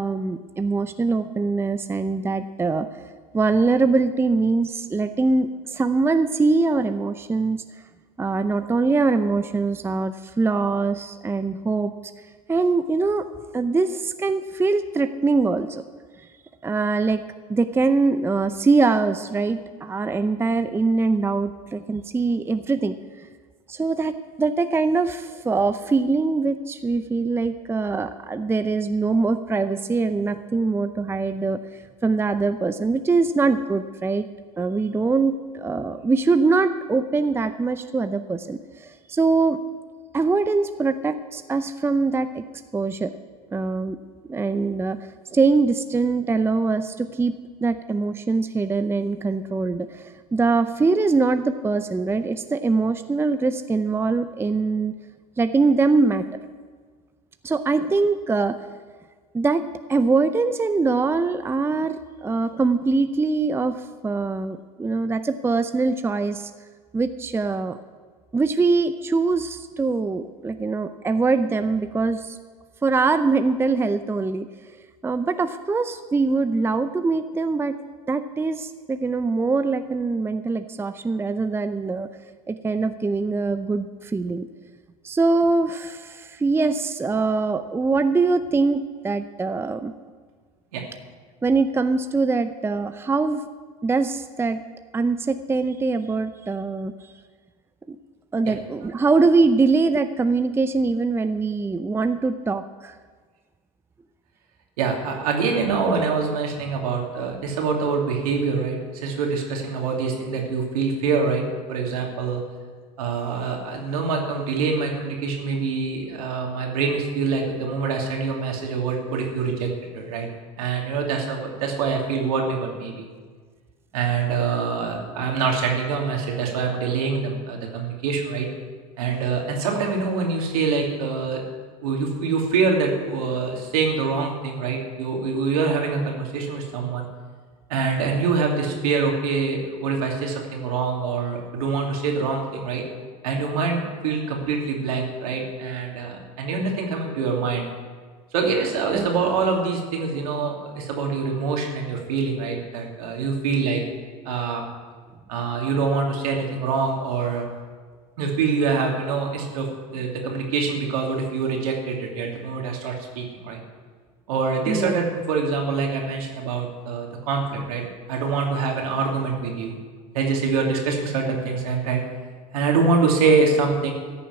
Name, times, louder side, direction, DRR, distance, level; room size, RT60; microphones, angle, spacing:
voice 1, 0.0-3.0 3.3-7.6 8.2-11.9 12.5-13.3 13.5-15.8 16.6-17.2 17.5-23.3 23.7-31.6 32.0-34.3 34.6-39.6 40.1-42.5 42.7-43.1 43.5-44.0 44.3-54.9 55.4-56.4 57.4-58.6 59.3-66.5 66.9-67.8 68.3-72.4 72.8-74.5 75.0-77.7 78.1-82.1 82.5-84.5 85.0-89.9 91.4-93.4 93.8-94.6 94.9-96.9 97.9-98.0 98.3-103.0 148.9-149.1 164.7-164.9, right 3 dB, 10° right, 10 dB, 0.6 m, -23 dB
voice 2, 104.8-112.4 113.0-119.7 119.9-120.3 120.6-123.1 123.9-128.5 129.0-131.4 131.8-137.1 137.7-142.8 143.2-147.7 148.3-153.8 154.2-154.6 155.3-157.4 158.2-163.6 164.3-169.8 170.1-172.0 172.5-173.9, right 4 dB, 75° right, 0 dB, 2.8 m, -25 dB
14.0 x 7.1 x 9.5 m, 1.5 s
hypercardioid pair, 80°, 19 cm